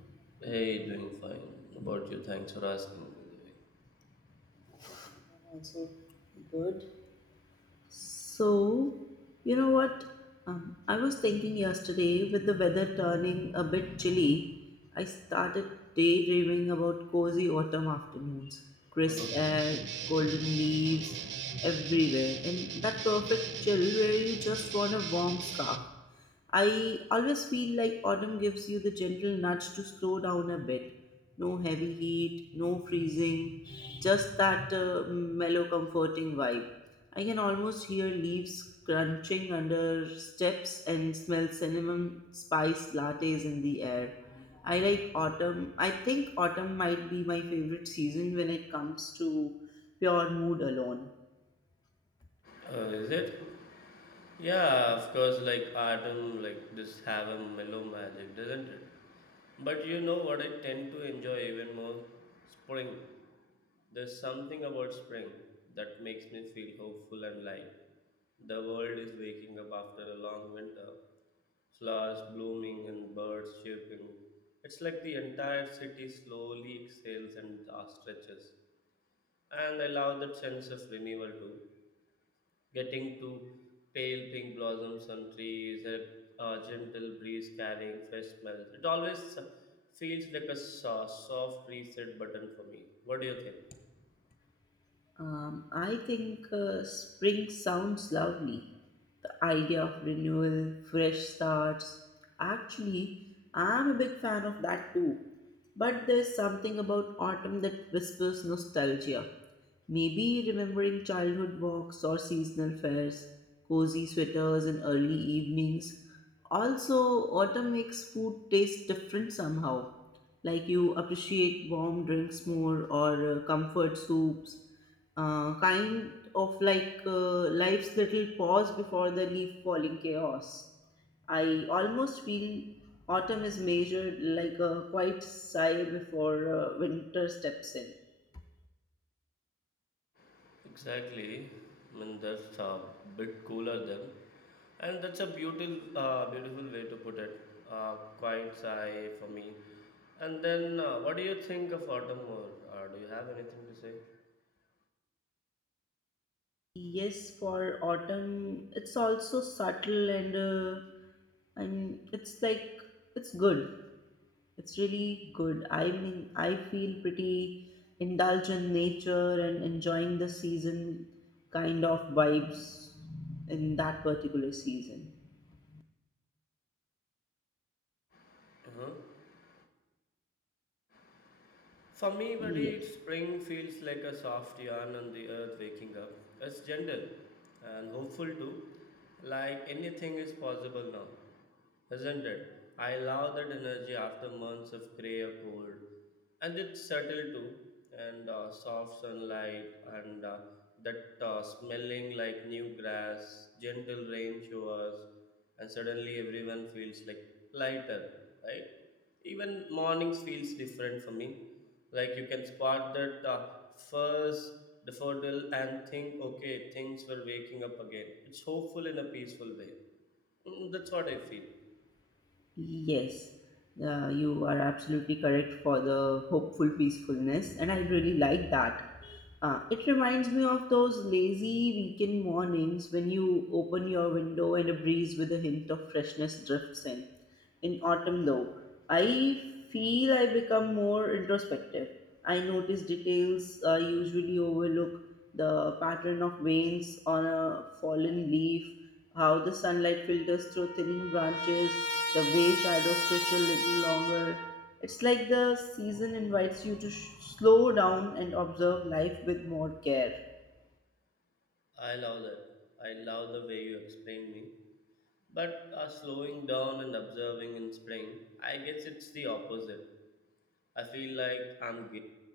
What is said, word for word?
Hey, doing fine. About you? Thanks for asking, by the way. Also good. So, you know what? Um, I was thinking yesterday, with the weather turning a bit chilly, I started daydreaming about cozy autumn afternoons, crisp air, golden leaves everywhere, and that perfect chill where you just want a warm scarf. I always feel like autumn gives you the gentle nudge to slow down a bit. No heavy heat, no freezing, just that uh, mellow, comforting vibe. I can almost hear leaves crunching under steps and smell cinnamon spiced lattes in the air. I like autumn. I think autumn might be my favorite season when it comes to pure mood alone. Uh, is it? Yeah, of course. Like autumn, like this have a mellow magic, doesn't it? But you know what I tend to enjoy even more? Spring. There's something about spring that makes me feel hopeful and light. The world is waking up after a long winter, flowers blooming and birds chirping. It's like the entire city slowly exhales and uh, stretches. And I love that sense of renewal too. Getting to pale pink blossoms on trees, a, a gentle breeze carrying fresh smells. It always uh, feels like a so- soft reset button for me. What do you think? Um, I think uh, spring sounds lovely. The idea of renewal, fresh starts. Actually, I'm a big fan of that too. But there's something about autumn that whispers nostalgia. Maybe remembering childhood walks or seasonal fairs, cozy sweaters and early evenings. Also, autumn makes food taste different somehow. Like you appreciate warm drinks more or uh, comfort soups, uh, kind of like uh, life's little pause before the leaf falling chaos. I almost feel autumn is measured like a quiet sigh before uh, winter steps in. Exactly. I mean, that's a bit cooler then. And that's a beautiful, uh, beautiful way to put it. Uh, quite sigh for me. And then, uh, what do you think of autumn more? Uh, do you have anything to say? Yes, for autumn, it's also subtle and uh, and it's like it's good. It's really good. I mean, I feel pretty indulge in nature and enjoying the season kind of vibes in that particular season. Uh-huh. For me, buddy, Yes. spring feels like a soft yarn on the earth waking up. It's gentle and hopeful too, like anything is possible now, isn't it? I love that energy after months of grey or cold, and it's subtle too, and uh, soft sunlight, and uh, that uh, smelling like new grass, gentle rain showers, and suddenly everyone feels like lighter, right? Even mornings feels different for me. Like you can spot that uh, first daffodil and think, okay, things were waking up again. It's hopeful in a peaceful way. Mm, that's what I feel. Yes, uh, you are absolutely correct for the hopeful peacefulness, and I really like that. Uh, it reminds me of those lazy weekend mornings when you open your window and a breeze with a hint of freshness drifts in. In autumn, though, I feel I become more introspective. I notice details I usually overlook, the pattern of veins on a fallen leaf, how the sunlight filters through thinning branches, the way shadows stretch a little longer. It's like the season invites you to sh- slow down and observe life with more care. I love that. I love the way you explained me. But uh, slowing down and observing in spring, I guess it's the opposite. I feel like I'm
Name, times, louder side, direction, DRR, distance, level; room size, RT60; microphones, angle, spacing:
voice 1, 0.4-3.5 19.0-19.3 52.4-63.3 63.9-65.4 65.7-67.7 68.4-70.9 71.8-74.1 74.6-78.4 79.5-81.6 82.7-83.4 83.9-86.0 86.4-89.3 90.0-93.6 140.2-154.0 178.1-179.6 180.9-191.4 191.9-195.8 196.4-197.5 197.9-200.4 200.8-204.9 205.6-207.2 207.5-208.1 208.4-208.6 209.2-211.3 211.9-213.4 213.8-214.5 214.8-219.7 220.4-221.4 261.8-262.4 262.8-264.5 265.3-269.8 270.8-272.0, left 3 dB, 50° left, 8 dB, 1.0 m, -38 dB
voice 2, 4.8-5.1 5.5-5.9 6.5-6.8 7.9-8.9 9.5-9.9 10.5-14.5 14.9-15.7 16.0-18.6 18.9-21.2 21.6-25.8 26.5-30.8 31.4-36.6 37.1-49.5 50.0-51.1 95.2-98.6 99.2-102.0 102.4-103.1 103.5-105.2 105.8-109.3 109.9-113.3 113.7-116.2 116.5-119.9 120.4-124.6 125.2-130.6 131.3-132.6 133.1-137.9 156.8-160.8 161.6-162.6 163.3-163.7 164.7-167.5 168.0-171.0 171.5-175.1 182.4-182.7 222.6-223.3 223.8-228.7 229.0-237.0 237.6-238.5 238.9-241.9 242.2-244.9 245.3-248.7 249.1-251.8 252.1-254.4 254.8-260.2, left 2 dB, 20° left, 6 dB, 0.3 m, -31 dB
Guitar, 19.1-25.9, right 7 dB, 65° right, 0.6 m, -39 dB
Trumpet, 249.8-249.9 250.1-254.5, left 2 dB, 85° left, 2.7 m, -33 dB
14.5 x 6.7 x 4.4 m, 1.2 s
head